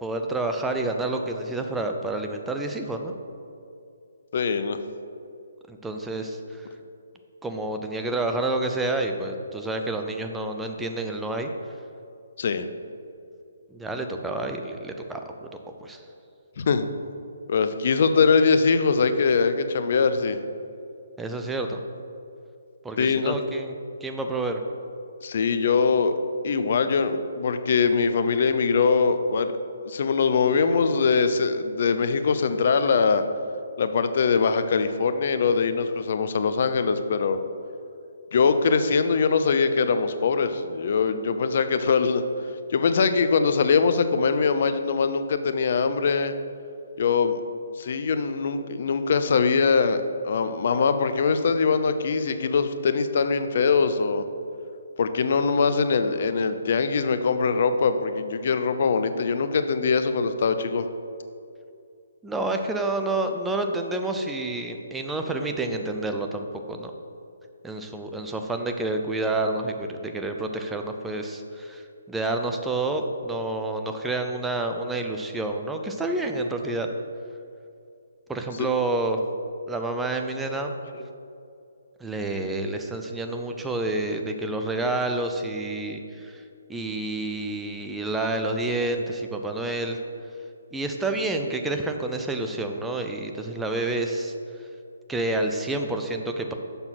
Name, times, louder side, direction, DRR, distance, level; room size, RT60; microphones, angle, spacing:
voice 1, 0.0-3.2 5.7-6.7 7.4-11.5 13.7-15.5 15.8-16.0 21.2-21.8 22.8-23.7 24.0-24.6 62.2-66.9 67.6-76.9 78.3-79.2 79.7-80.8 82.0-86.4 86.7-90.0 90.7-94.3 95.1-96.5, right 2 dB, 5° right, 4 dB, 0.6 m, -29 dB
voice 2, 4.3-4.8 12.4-12.7 16.6-16.9 17.5-20.4 23.0-23.4 25.2-26.1 26.4-29.5 29.9-33.2 33.8-37.4 38.3-42.2 42.7-46.3 47.0-47.4 47.8-54.2 55.0-60.9 80.9-81.1, left 5 dB, 55° left, 10 dB, 0.6 m, -22 dB
6.9 x 5.8 x 5.8 m, 2.5 s
figure-of-eight pair, 145°, 0 cm